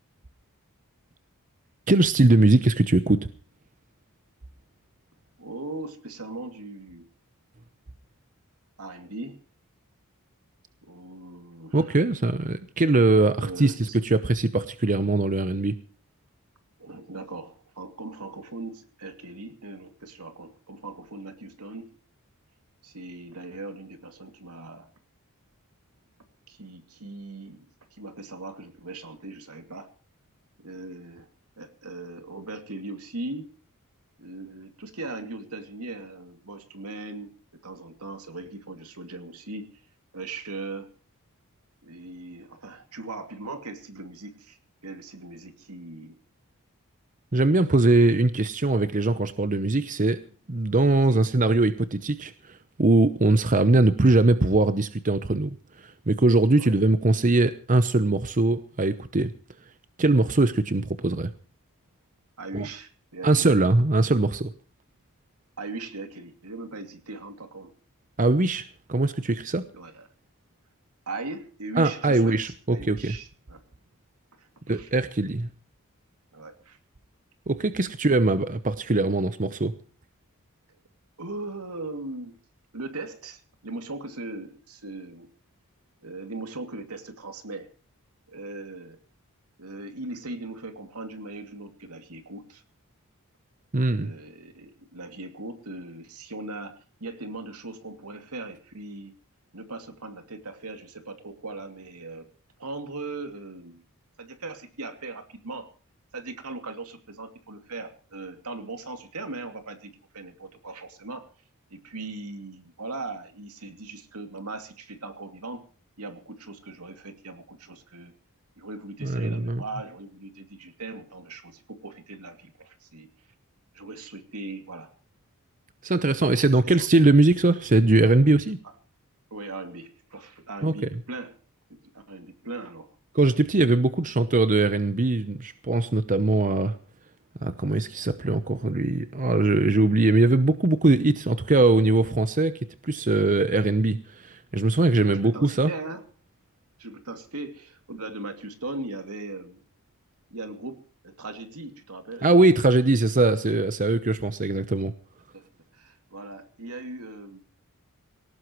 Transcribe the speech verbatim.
Quel style de musique est-ce que tu écoutes? Oh, spécialement du R and B. Ou, Ok, ça- quel euh, euh, artiste est-ce que tu apprécies particulièrement dans le R and B? d'accord. Fran- Comme francophone, R. Kelly. Euh, non, qu'est-ce que je raconte? Comme francophone, Matthew Stone. C'est d'ailleurs l'une des personnes qui m'a qui, qui, qui m'a fait savoir que je pouvais chanter, je ne savais pas. Euh, euh, euh, Robert Kelly aussi. Euh, tout ce qui est R and B aux États-Unis, euh, Boyz two Men, de temps en temps, c'est vrai qu'ils font du slow jam aussi. Usher, et, enfin, tu vois rapidement quel style de musique, quel est le style de musique qui. J'aime bien poser une question avec les gens quand je parle de musique, c'est dans un scénario hypothétique où on ne serait amené à ne plus jamais pouvoir discuter entre nous, mais qu'aujourd'hui tu Ouais. devais me conseiller un seul morceau à écouter. Quel morceau est-ce que tu me proposerais? I Bon, wish de R. un seul, Kelly. hein, un seul morceau. I wish de R. Kelly. Je ne vais même pas hésiter, rends-toi compte. Ah Wish, comment est-ce que tu écris ça? Voilà. I et Ah, wish, je I Wish, souhaite. I ok, ok, wish. de R. Kelly. Ouais. Ok, qu'est-ce que tu aimes euh, particulièrement dans ce morceau? Euh, le test, l'émotion que ce, ce, euh, l'émotion que le test transmet. Euh, euh, il essaye de nous faire comprendre d'une manière ou d'une autre que la vie est courte. Hmm. Euh, la vie est courte. Euh, si on a, il y a tellement de choses qu'on pourrait faire et puis ne pas se prendre la tête à faire, je ne sais pas trop quoi là, mais euh, prendre, euh, c'est-à-dire faire ce qu'il y a à faire rapidement. C'est-à-dire quand l'occasion se présente, il faut le faire euh, dans le bon sens du terme. Hein, on ne va pas dire qu'il faut faire n'importe quoi forcément. Et puis voilà, il s'est dit juste que maman, si tu étais encore vivante, il y a beaucoup de choses que j'aurais faites, il y a beaucoup de choses que j'aurais voulu te serrer la Euh, mémoire, j'aurais voulu te dire que je t'aime, autant de choses. Il faut profiter de la vie. C'est, j'aurais souhaité, voilà. c'est intéressant. Et c'est dans quel style de musique ça? C'est du R and B aussi? Ah, oui, R and B. R and B Ok. plein. R and B plein alors. Quand j'étais petit, il y avait beaucoup de chanteurs de R and B. Je pense notamment à, à- comment est-ce qu'il s'appelait encore lui? Ah, je- j'ai oublié. Mais il y avait beaucoup, beaucoup de hits, en tout cas au niveau français, qui étaient plus euh, R and B. Et je me souviens que j'aimais Je peux t'en beaucoup citer, ça. hein. Je peux t'en citer. Au-delà de Matthew Stone, il y avait, euh, il y a le groupe euh, Tragédie, tu te rappelles? Ah oui, Tragédie, c'est ça. C'est c'est à eux que je pensais exactement. Voilà. Il y a eu, euh,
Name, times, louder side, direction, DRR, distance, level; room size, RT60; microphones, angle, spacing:
voice 1, 1.9-3.2 11.7-15.7 47.3-50.2 50.5-52.3 52.8-55.6 56.1-59.3 60.0-61.3 62.5-62.7 63.2-64.5 68.2-69.7 71.8-73.1 74.7-75.5 77.5-79.8 93.7-94.1 119.0-119.6 125.8-128.6 130.6-130.7 133.1-136.8 137.4-145.7 152.2-154.9, right 2 dB, 35° right, 12 dB, 0.9 m, -21 dB
voice 2, 5.4-7.1 8.8-9.4 10.8-12.0 13.4-14.0 16.8-21.9 22.8-24.9 26.5-29.9 30.6-31.3 31.6-33.5 34.2-37.3 37.6-39.7 40.1-40.9 41.8-44.6 44.8-46.1 48.0-48.3 51.1-51.2 56.6-56.8 62.4-63.6 65.6-67.7 69.7-70.1 71.1-73.6 74.3-74.9 76.3-76.8 81.2-82.4 82.7-85.3 86.0-87.7 88.3-89.0 89.6-92.6 93.9-99.1 99.5-102.3 102.6-103.8 104.2-105.7 106.1-111.3 111.7-115.6 116.0-118.1 118.6-123.1 123.7-124.9 128.6-128.7 129.3-131.4 131.7-132.9 133.1-133.4 145.0-146.0 146.8-149.6 150.3-152.3 155.3-155.5 155.7-157.4, right 2 dB, 85° right, 7 dB, 2.7 m, -39 dB
20.0 x 18.0 x 3.1 m, 0.40 s
head